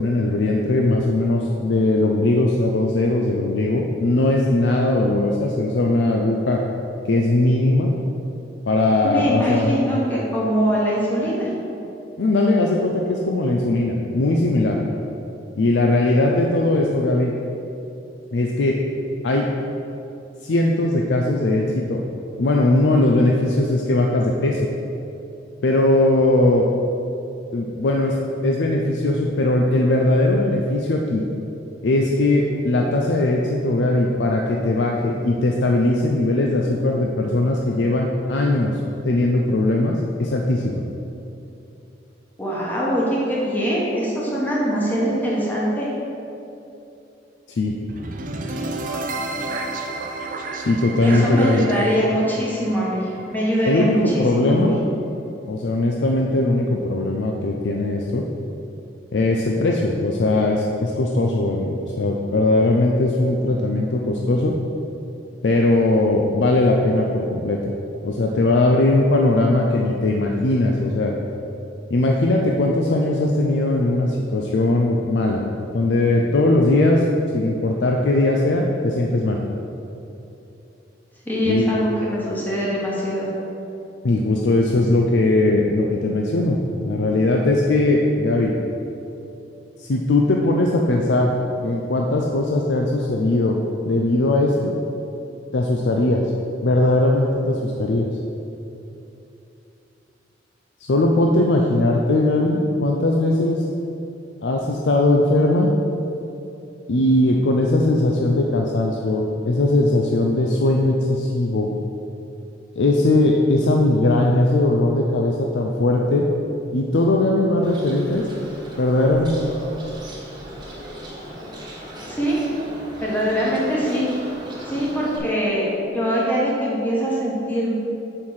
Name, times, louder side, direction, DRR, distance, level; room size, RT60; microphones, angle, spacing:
voice 1, 0.0-6.6 7.1-7.9 8.7-9.8 12.2-14.8 15.6-17.3 18.3-18.8 19.2-19.5 20.4-22.0 22.4-24.7 25.6-26.7 27.5-28.2 28.4-31.2 31.8-38.7 39.0-40.8 47.6-47.8 50.6-51.7 53.7-54.8 55.5-58.2 59.1-64.6 65.4-67.7 68.0-71.1 71.9-75.4 75.7-77.0 77.3-79.4 81.4-81.8 84.0-86.6 86.8-88.5 89.8-91.3 91.6-94.7 95.5-96.3 96.6-98.1 100.9-103.6 104.4-105.7 106.9-111.7 112.8-116.3 116.7-118.3 118.8-119.3, left 2 dB, 75° left, 0 dB, 0.5 m, -19 dB
voice 2, 9.0-11.5 42.4-45.9 51.0-54.7 81.2-83.3 122.1-122.4 123.0-124.1 124.7-127.7, equal, 10° left, -6 dB, 1.3 m, -22 dB
sound 1, 47.9-54.0, right 2 dB, 45° right, 0.5 m, -31 dB
Bird, 117.6-125.2, equal, 25° right, 1.3 m, -37 dB
5.6 x 4.5 x 6.3 m, 2.8 s
head